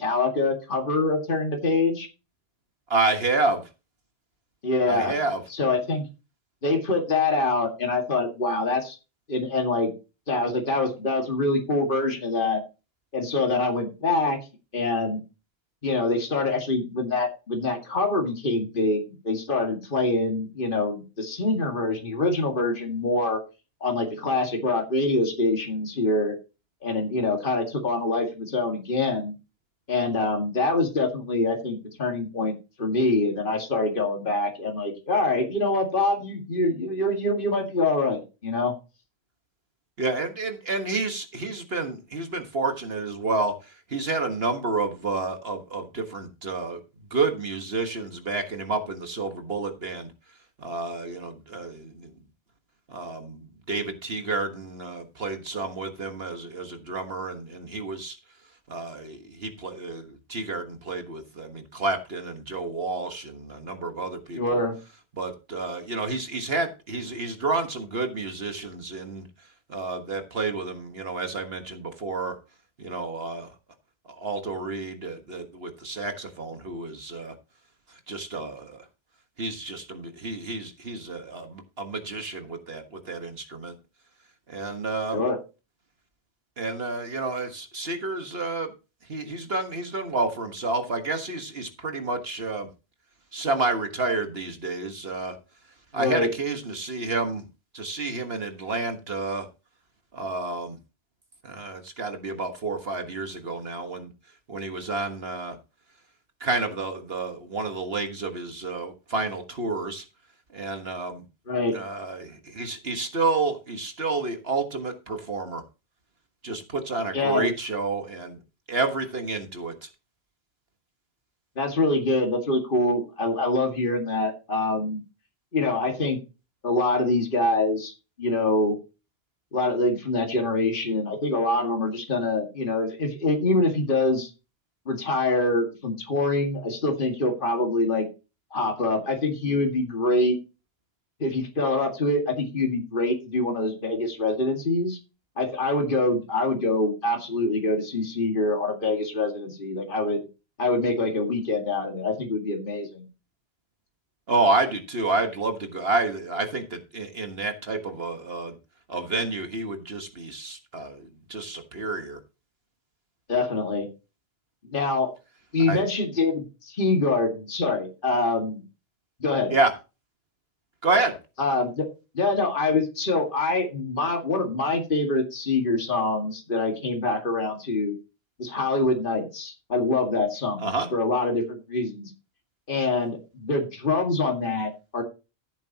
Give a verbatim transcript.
Metallica cover of Turn the Page? I have. Yeah. I have. So I think they put that out, and I thought, wow, that's and, and like that was like that was that was a really cool version of that. And so then I went back, and you know they started actually when that when that cover became big, they started playing you know the Seeger version, the original version, more on like the classic rock radio stations here, and it, you know kind of took on a life of its own again. And um, that was definitely, I think, the turning point for me. And then I started going back and like, all right, you know what, Bob, you you you you you might be all right, you know. Yeah, and, and, and he's he's been he's been fortunate as well. He's had a number of uh, of, of different uh, good musicians backing him up in the Silver Bullet Band. Uh, you know, uh, um, David Teagarden uh, played some with him as as a drummer, and and he was. Uh, he played. Uh, Teagarden played with, I mean, Clapton and Joe Walsh and a number of other people. Sure. But uh, you know, he's he's had he's he's drawn some good musicians in uh, that played with him. You know, as I mentioned before, you know, uh, Alto Reed uh, the, with the saxophone, who is uh, just uh, he's just a he he's he's a, a, a magician with that with that instrument, and. Uh, sure. And uh, you know, it's Seeger's. Uh, he he's done he's done well for himself. I guess he's he's pretty much uh, semi-retired these days. Uh, I had occasion to see him to see him in Atlanta. Um, uh, it's got to be about four or five years ago now, when when he was on uh, kind of the the one of the legs of his uh, final tours. And um, right. uh, he's he's still he's still the ultimate performer. Just puts on a yeah. great show and everything into it. That's really good. That's really cool. I, I love hearing that. Um, you know, I think a lot of these guys, you know, a lot of like from that generation, I think a lot of them are just gonna, you know, if, if, if even if he does retire from touring, I still think he'll probably like pop up. I think he would be great if he fell up to it. I think he would be great to do one of those Vegas residencies. I, I would go. I would go. Absolutely go to see Seeger on a Vegas residency. Like I would. I would make like a weekend out of it. I think it would be amazing. Oh, I do too. I'd love to go. I I think that in, in that type of a, a a venue, he would just be uh, just superior. Definitely. Now you I, mentioned David Teagarden. Sorry. Um, go ahead. Yeah. Go ahead. Um, yeah, no, I was so I my one of my favorite Seeger songs that I came back around to was Hollywood Nights. I love that song uh-huh. for a lot of different reasons, and the drums on that are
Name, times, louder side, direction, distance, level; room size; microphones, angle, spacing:
voice 1, 0.0-2.1 4.6-5.2 5.5-6.0 6.6-9.0 9.3-9.9 10.3-12.6 13.1-14.4 14.7-15.2 15.8-23.4 23.8-26.4 26.8-29.3 29.9-38.7 64.3-64.8 85.1-85.4 95.9-96.3 111.5-111.8 117.1-117.5 121.6-125.0 125.5-126.2 126.6-128.8 129.5-134.3 134.9-138.1 138.5-140.4 141.2-145.0 145.4-150.3 150.6-153.1 163.3-163.9 164.7-165.1 165.5-168.6 169.2-169.5 171.4-171.8 172.1-177.9 178.4-182.1 182.7-185.0, left 2 dB, 50° left, 2.2 m, -25 dB
voice 2, 2.9-3.6 4.9-5.4 40.0-46.8 47.1-50.1 50.6-52.1 52.9-58.2 58.7-64.6 65.2-69.2 69.7-72.4 72.8-73.5 74.1-77.3 77.9-78.8 79.4-83.7 84.5-85.2 86.6-88.7 89.1-92.7 93.3-95.4 95.9-97.5 97.7-99.5 100.1-100.8 101.4-104.1 104.5-105.6 106.4-110.1 110.5-111.2 111.7-115.6 116.4-118.4 118.7-119.9 154.3-158.6 158.9-162.2 165.6-165.8 169.5-169.7 170.8-171.2 180.6-180.9, right 3 dB, 60° right, 1.7 m, -29 dB
14.5 x 8.3 x 2.9 m
omnidirectional pair, 1.1 m